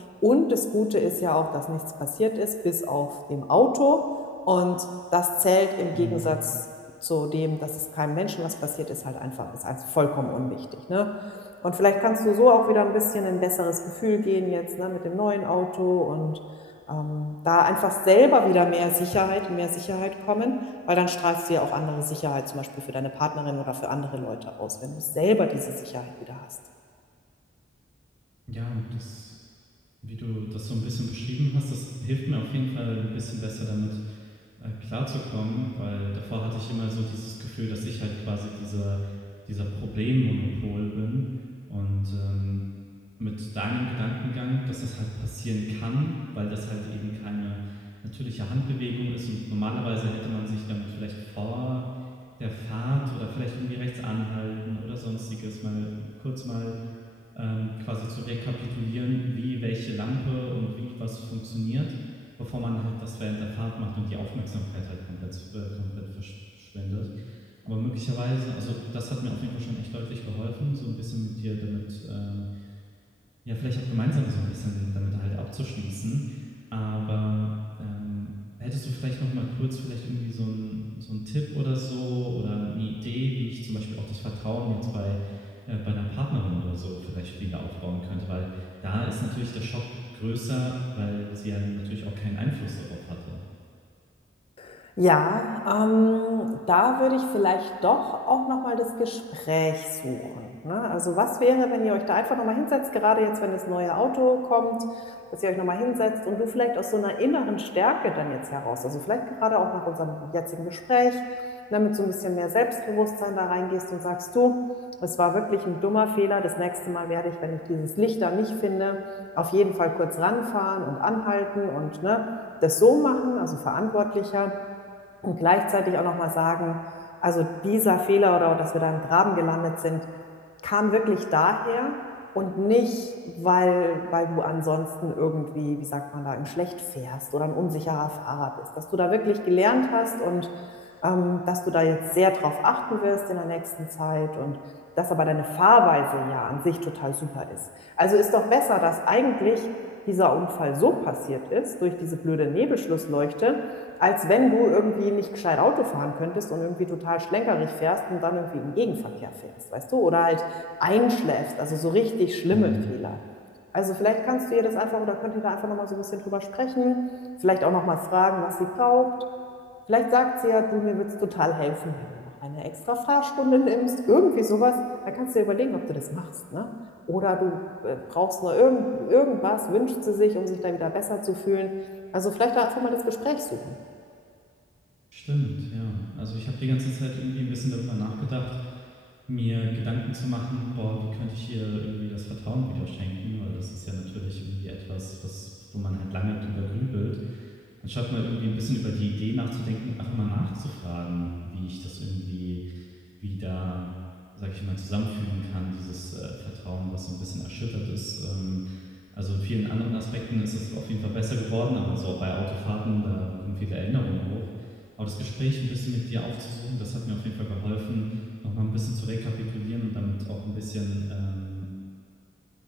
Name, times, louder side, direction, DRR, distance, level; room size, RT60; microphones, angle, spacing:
voice 1, 0.2-4.0 4.5-4.9 5.1-6.4 7.0-16.4 16.9-20.6 20.9-26.5 94.6-105.1 105.4-111.2 111.7-114.6 115.0-119.0 119.3-122.2 122.6-124.6 125.2-126.8 127.2-130.0 130.6-132.0 132.4-133.1 133.4-140.5 141.0-144.6 145.0-147.6 148.0-149.7 150.1-153.6 154.0-159.3 159.7-160.4 160.8-163.2 163.7-167.0 167.4-169.1 169.9-176.7 177.1-181.7 182.1-183.7, left 3 dB, 30° left, 8 dB, 0.4 m, -24 dB
voice 2, 5.9-6.3 28.5-29.4 30.0-34.3 34.6-39.1 39.5-41.3 41.7-42.6 43.2-47.9 48.1-51.9 52.4-55.9 56.2-56.7 57.3-61.9 62.4-67.4 67.6-72.6 73.5-76.4 76.7-77.5 77.8-78.3 78.6-89.8 90.1-93.4 162.5-162.9 185.1-188.8 189.3-197.6 197.8-202.9 203.2-203.9 204.4-208.9 209.2-214.4 215.0-221.7, equal, 40° right, -3 dB, 1.0 m, -30 dB
14.5 x 9.3 x 2.7 m, 2.3 s
head